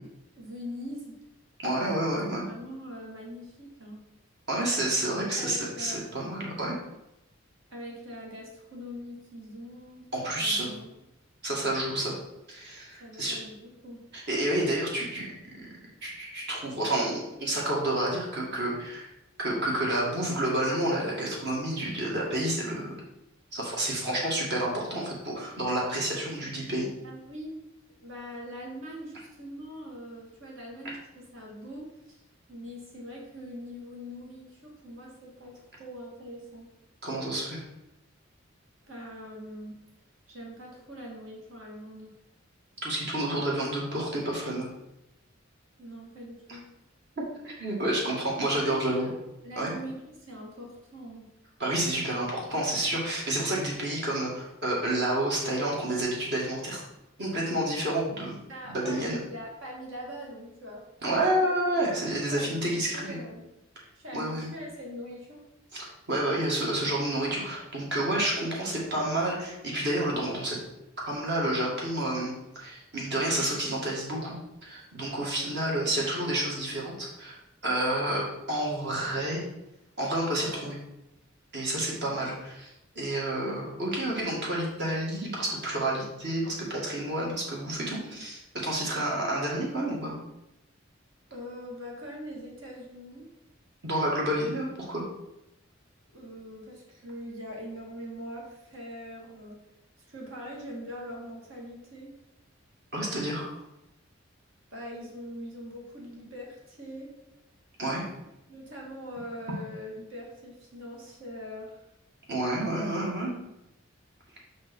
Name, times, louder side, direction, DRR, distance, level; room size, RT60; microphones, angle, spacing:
voice 1, 0.3-1.2 2.4-4.0 5.3-6.0 7.7-10.9 13.0-14.0 27.0-27.5 28.0-31.0 31.3-32.2 32.5-36.7 38.9-39.8 40.3-42.1 45.8-46.6 48.5-49.1 49.4-51.2 58.5-60.8 61.3-61.8 62.3-62.7 62.9-63.5 63.9-65.4 75.4-75.5 82.1-82.3 91.3-93.3 96.1-99.5 100.0-102.1 104.7-107.1 108.5-111.8, equal, 75° right, -2 dB, 2.4 m, -42 dB
voice 2, 1.6-2.4 4.5-6.8 10.1-10.7 11.4-12.2 12.5-13.4 14.1-15.3 15.5-15.7 16.0-19.1 19.4-22.9 23.5-26.9 37.0-37.6 42.8-44.7 47.4-49.1 49.6-49.7 51.6-56.8 57.2-58.3 58.6-59.2 61.0-63.2 64.1-64.5 65.7-70.6 71.1-74.4 74.6-77.4 77.6-79.4 80.0-80.8 81.5-82.7 83.0-90.2 93.8-95.0 102.9-103.6 107.8-108.1 112.3-113.3, right 1 dB, 60° right, -3 dB, 2.4 m, -29 dB
5.7 x 5.3 x 5.5 m, 0.89 s
head